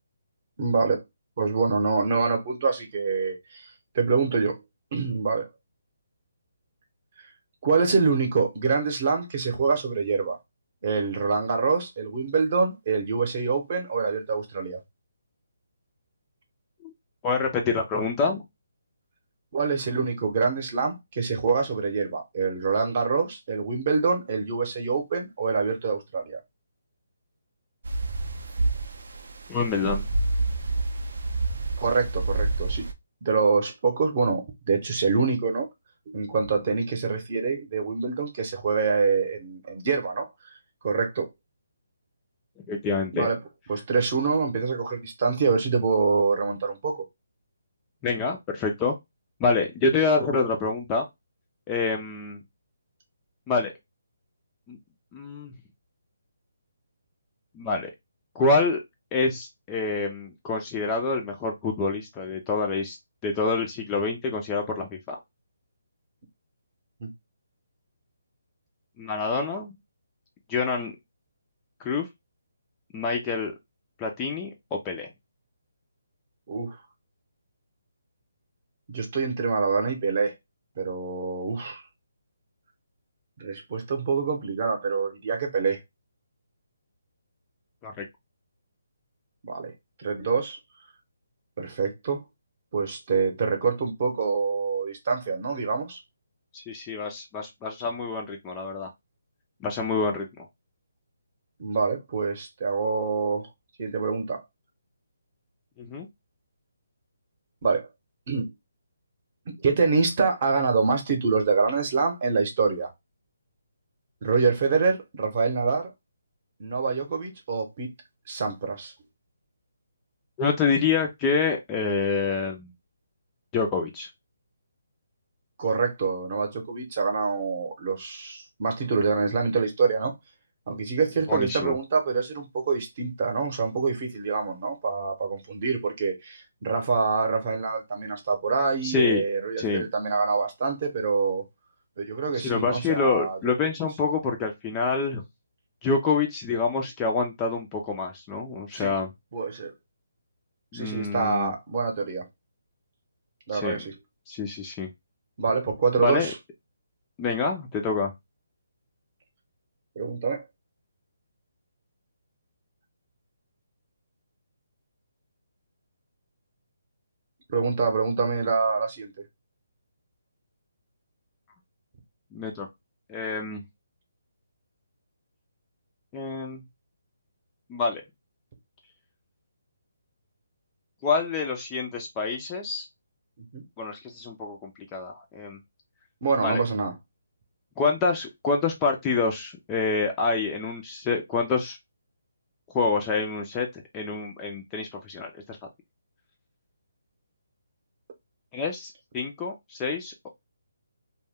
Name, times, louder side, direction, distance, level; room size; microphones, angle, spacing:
voice 1, 0.6-1.0 1.4-4.6 4.9-5.5 7.6-10.4 10.8-14.8 19.5-26.4 31.8-32.9 33.2-35.7 36.1-40.5 40.8-41.3 43.1-43.4 43.7-47.0 67.0-67.1 76.5-76.8 78.9-80.3 80.8-81.8 83.4-85.8 89.4-89.7 90.0-90.6 91.6-92.2 92.7-96.0 101.6-103.5 103.8-104.4 107.6-107.9 108.3-108.5 109.6-112.9 114.2-115.9 116.6-117.9 118.3-118.9 125.6-130.1 130.7-141.4 142.0-143.5 148.7-148.9 149.3-149.7 150.7-152.2 153.5-153.9 155.4-156.3 160.0-160.4 167.5-169.1 183.5-183.6 186.2-186.9, right 4 dB, 35° right, 0.8 m, -25 dB
voice 2, 17.2-18.4 29.5-30.1 42.7-43.3 48.0-48.9 49.4-51.0 51.7-52.4 53.5-53.7 54.7-54.8 55.1-55.5 57.6-57.9 58.4-58.8 59.1-63.0 63.2-65.2 69.0-69.7 70.5-70.9 71.8-72.1 72.9-73.5 74.0-75.1 87.8-88.1 96.5-98.9 99.6-100.5 105.8-106.1 120.4-122.7 123.5-124.1 131.3-131.8 138.8-139.2 139.6-139.9 142.3-145.2 145.8-149.1 150.7-151.5 153.5-153.8 154.3-154.9 156.0-156.3 157.2-158.1 172.3-172.7 173.1-173.6 176.1-176.6 177.7-178.0 181.0-182.9 183.8-185.6 186.4-186.6 187.8-191.8 192.7-193.7 193.9-195.6 198.5-200.3, left 4 dB, 15° left, 0.3 m, -27 dB
sound 1, 27.8-32.9, right 2 dB, 65° right, 0.5 m, -28 dB
2.1 x 2.1 x 3.3 m
hypercardioid pair, 165°, 0 cm